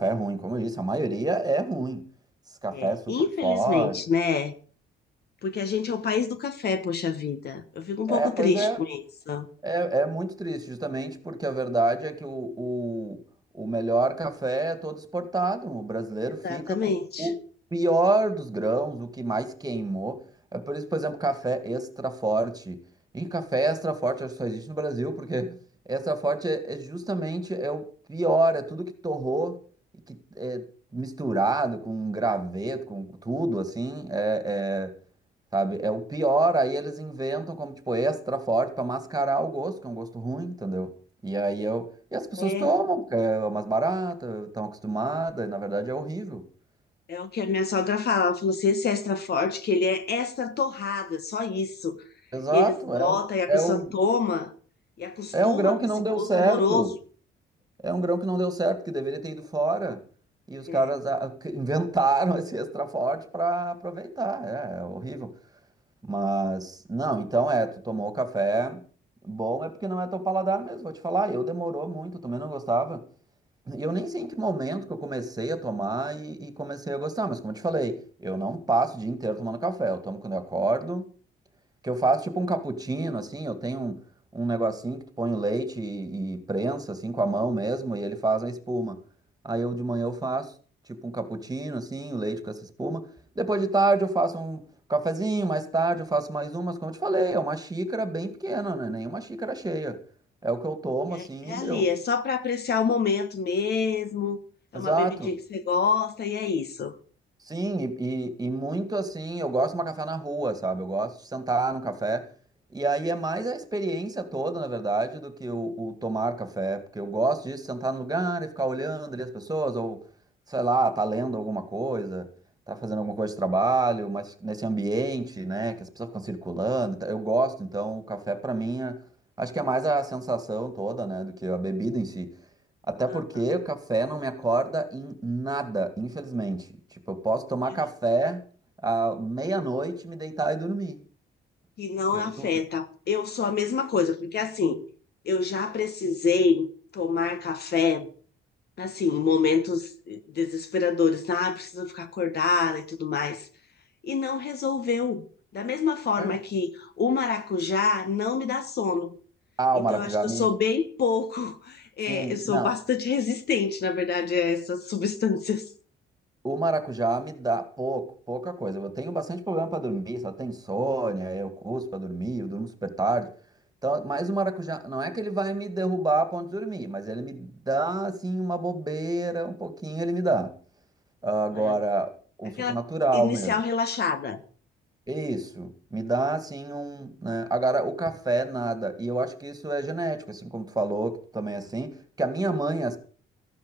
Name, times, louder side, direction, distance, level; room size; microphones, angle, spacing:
voice 1, 0.0-2.0 2.6-3.2 3.4-4.0 8.1-8.8 9.6-13.2 13.5-16.8 17.2-17.4 17.7-20.2 20.5-22.8 23.1-25.6 25.9-29.6 30.1-30.6 30.9-34.9 35.5-40.9 41.2-46.5 52.3-53.2 53.5-53.9 55.3-56.9 57.8-60.0 60.5-65.3 66.0-68.8 69.2-73.0 73.7-81.1 81.8-84.0 84.3-89.0 89.4-90.5 90.9-93.0 93.4-94.6 94.9-100.0 100.4-101.8 104.7-105.3 107.5-112.3 112.7-120.0 120.5-122.3 122.7-129.0 129.4-132.3 132.9-138.4 138.8-141.0 142.1-142.5 156.2-156.3 159.6-160.5 162.1-162.7 166.4-173.3 173.8-180.5 181.2-182.1 182.4-183.6 185.1-193.0, right 2 dB, 20° right, 2.2 m, -28 dB
voice 2, 2.7-4.5 5.4-9.5 16.4-17.3 42.4-42.7 47.1-52.0 52.5-54.5 55.0-55.8 56.2-56.9 60.7-60.8 101.1-104.4 104.7-106.9 133.1-133.2 141.8-144.8 145.2-148.1 148.8-153.5 154.0-155.2 155.5-159.2 159.7-165.6 181.5-181.8 182.6-182.8 183.1-184.4, left 5 dB, 55° left, 1.4 m, -27 dB
14.0 x 11.5 x 5.4 m
cardioid pair, 90°, 20 cm